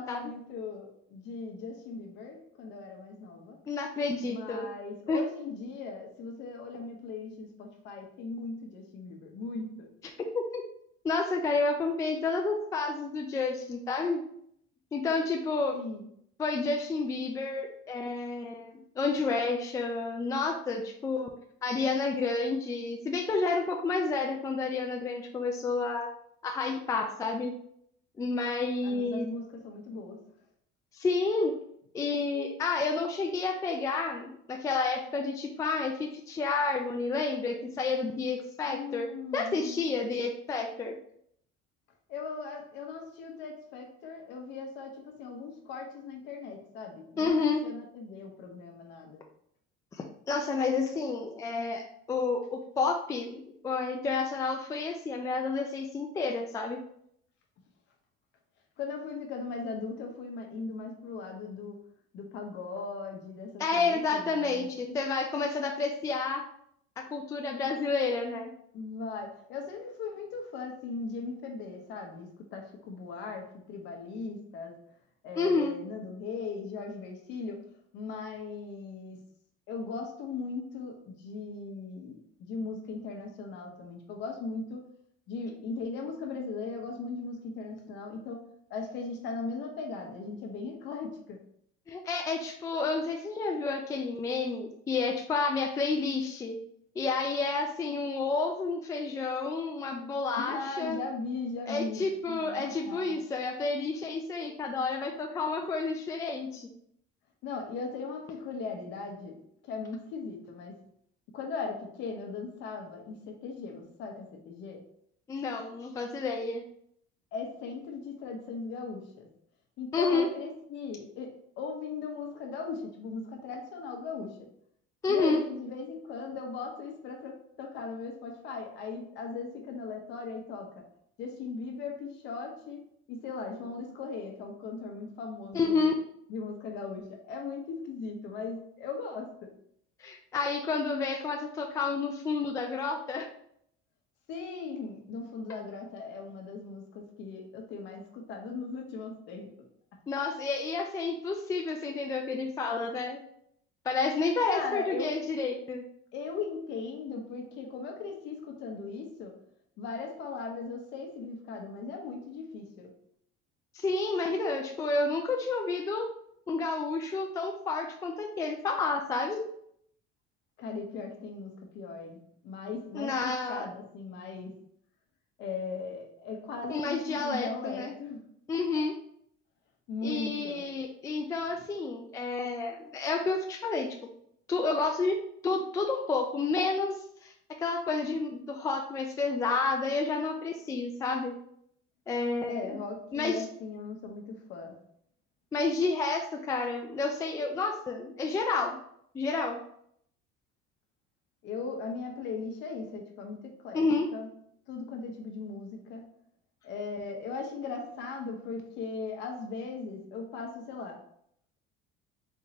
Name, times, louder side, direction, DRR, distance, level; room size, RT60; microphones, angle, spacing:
voice 1, 0.0-3.6 4.2-9.9 15.7-16.0 28.8-30.2 38.6-39.9 42.1-49.2 58.8-61.8 62.1-65.0 68.7-74.8 75.2-77.6 77.9-79.2 79.7-84.8 85.3-88.4 88.7-91.4 100.4-103.2 107.4-109.3 109.6-110.8 111.3-114.8 117.3-119.3 119.8-124.5 125.1-130.7 131.2-132.8 133.1-135.9 136.3-139.5 144.3-149.5 154.5-155.2 156.1-159.3 159.8-162.9 170.6-174.5 175.4-178.2 179.9-180.6 181.5-181.7 192.5-194.8 201.4-203.8 204.1-204.3 204.7-206.0 206.6-211.0, left 4 dB, 60° left, 2 dB, 1.0 m, -38 dB
voice 2, 3.7-4.7 5.1-5.2 10.3-10.6 11.0-14.2 14.9-15.8 16.4-21.3 21.6-26.1 26.4-27.5 28.2-29.3 30.9-31.5 31.9-39.1 39.3-40.9 47.2-47.6 49.9-56.8 63.6-66.4 67.1-68.5 75.4-75.7 91.9-96.6 97.0-101.0 101.7-106.7 115.3-116.6 119.9-120.3 125.0-125.4 135.5-135.9 140.0-143.3 150.1-153.2 153.9-155.8 163.8-166.1 166.5-169.4 172.9-173.7 176.7-177.9 178.5-178.9 180.0-183.9 184.5-185.2 185.4-187.3 187.6-191.3 192.1-192.7 193.1-193.4 195.5-198.8 199.1-199.6 203.7-204.1, left 4 dB, 15° left, 2 dB, 0.4 m, -30 dB
4.2 x 3.6 x 2.8 m, 0.68 s
cardioid pair, 145°, 21 cm